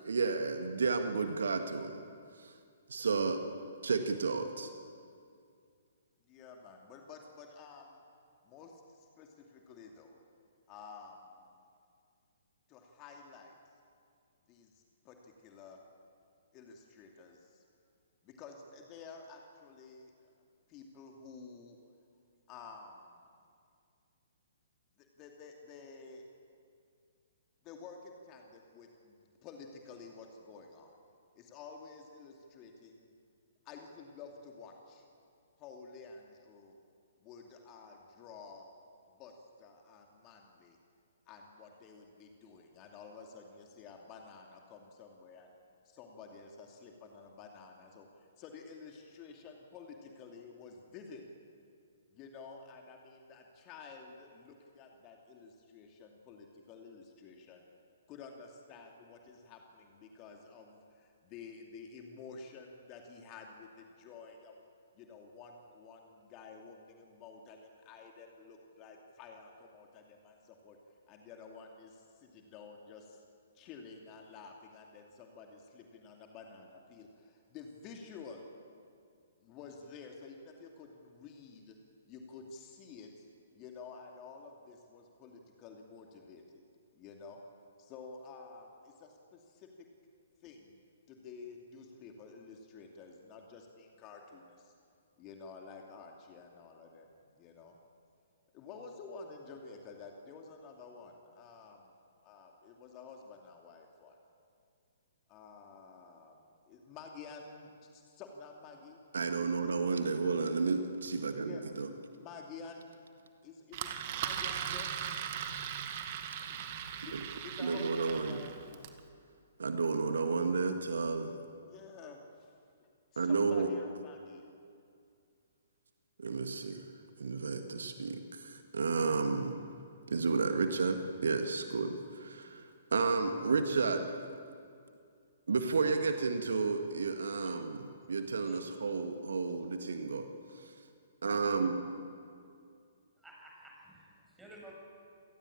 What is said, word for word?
Yeah, damn good cartoon. So check it out. Yeah, man. But but but um, most specifically though, um, to highlight these particular illustrators, because they are actually people who um, they, they, they, they work in tandem with politically what's going on. It's always illustrating. I used to love to watch how Leandro would uh, draw Buster and Manley and what they would be doing. And all of a sudden you see a banana come somewhere and somebody else has slipped on a banana. So, so the illustration politically was vivid. You know, and I mean, a child looking at that illustration, political illustration, could understand what is happening because of the the emotion that he had with the drawing of, you know, one one guy opening him out and his eye then looked like fire come out of them and so forth, and the other one is sitting down just chilling and laughing, and then somebody slipping on a banana peel. The visual was there, so even if you couldn't read, you could see it, you know, and all of this was politically motivated, you know. So uh, it's a specific thing to the newspaper illustrators, not just being cartoonists, you know, like Archie and all of them, you know. What was the one in Jamaica that, there was another one, um, uh, it was a husband and wife one. Uh, Maggie and something and Maggie? I don't know that one there. Hold on, let me see if I can yes. get it up. Maggie and is, is it Maggie and no, hold on. I don't know that one there at all. Yeah. I know. Maggie. Let me see. Invite to speak. Um is it with that Richard? Yes, good. Um Richard. Before you get into, you, um, you're telling us how, how the thing go. Um,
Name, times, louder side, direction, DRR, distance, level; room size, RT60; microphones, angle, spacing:
voice 1, 0.0-2.0 2.4-2.5 2.9-3.4 3.8-4.7 109.1-111.9 117.1-117.2 117.6-118.4 119.6-121.4 123.2-123.7 126.2-126.9 127.2-129.6 130.1-134.4 135.5-140.7 141.2-141.8, right 4 dB, 65° right, 7 dB, 1.8 m, -32 dB
voice 2, 6.3-8.0 8.4-10.2 10.7-11.6 12.7-13.5 14.5-15.8 16.5-17.6 18.2-20.1 20.7-21.8 22.5-23.2 25.0-26.2 27.6-30.9 31.3-33.1 33.6-35.1 35.6-36.8 37.2-38.7 39.1-40.8 41.3-45.6 45.8-51.2 52.1-57.6 58.1-64.6 64.9-70.8 71.1-73.2 73.5-78.5 79.4-81.8 82.1-83.3 83.5-86.6 86.9-87.4 87.8-89.9 90.4-90.8 91.1-94.7 95.2-97.1 97.4-97.7 98.5-101.9 102.2-104.2 105.3-109.0 109.6-109.7 111.4-115.0 116.5-116.7 117.0-118.9 121.6-122.5 123.1-124.5, left 4 dB, 25° left, 2 dB, 2.5 m, -51 dB
Engine, 113.7-119.0, right 9 dB, 40° right, 1.9 m, -39 dB
voice 3, 143.2-144.7, right 1 dB, 5° right, -3 dB, 7.6 m, -54 dB
27.5 x 19.0 x 8.7 m, 2.3 s
figure-of-eight pair, 120°, 0 cm